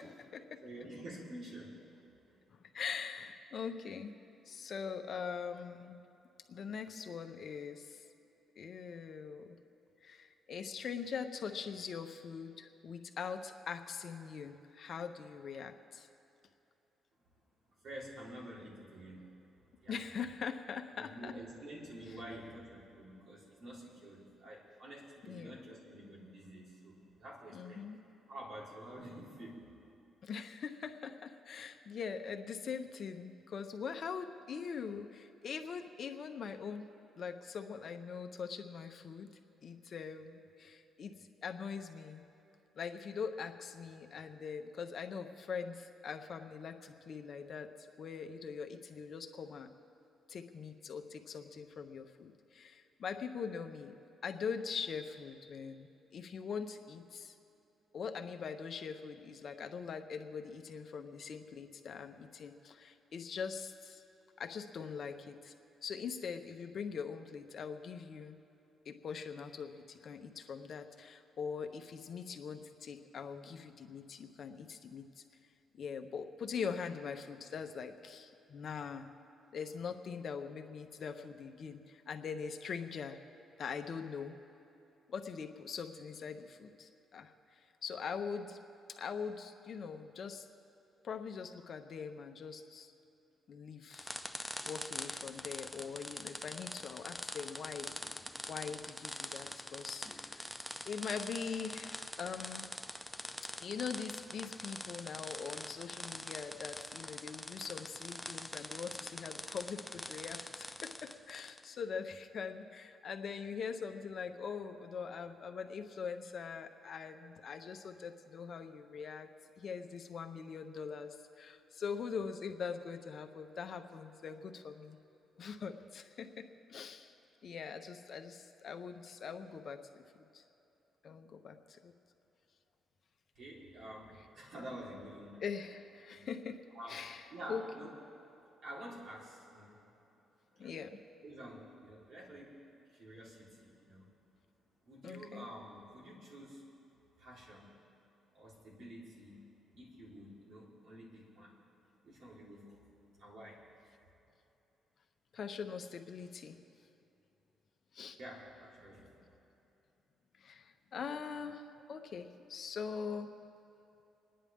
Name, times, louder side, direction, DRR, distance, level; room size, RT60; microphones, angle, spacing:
voice 1, 0.0-0.6 2.5-4.1 4.5-6.0 6.5-8.0 8.6-9.6 10.0-16.1 19.9-21.3 22.1-22.2 25.2-25.6 27.5-28.0 30.2-36.9 37.2-39.3 39.6-42.3 42.8-47.7 48.0-49.7 50.3-54.0 54.2-57.4 57.9-64.0 64.4-65.5 65.8-68.4 68.8-75.1 75.7-79.1 79.5-83.2 83.6-84.4 85.1-88.6 88.9-90.5 91.0-92.9 93.5-94.1 94.6-98.1 98.5-100.6 100.8-102.7 103.6-119.3 119.6-125.0 125.4-127.1 127.4-130.4 131.0-131.9 135.4-136.6 136.9-137.6 140.6-141.0 145.0-145.5 155.3-156.6 157.9-158.2 160.4-163.3, left 6 dB, 55° left, 5 dB, 1.0 m, -42 dB
voice 2, 0.6-1.8 2.3-2.4 17.8-19.3 19.8-20.0 21.0-27.9 28.3-29.7 133.4-135.4 136.1-136.3 136.7-137.9 138.6-139.8 140.6-140.7 141.2-142.6 142.9-144.1 144.8-146.6 147.2-147.7 148.3-149.4 149.7-151.5 152.0-152.8 153.2-153.6 158.2-159.1, right 1 dB, 60° right, -4 dB, 4.0 m, -49 dB
sound 1, 93.9-111.7, equal, ahead, 0.6 m, -45 dB
28.0 x 10.0 x 3.7 m, 2.9 s
cardioid pair, 90°, 0 cm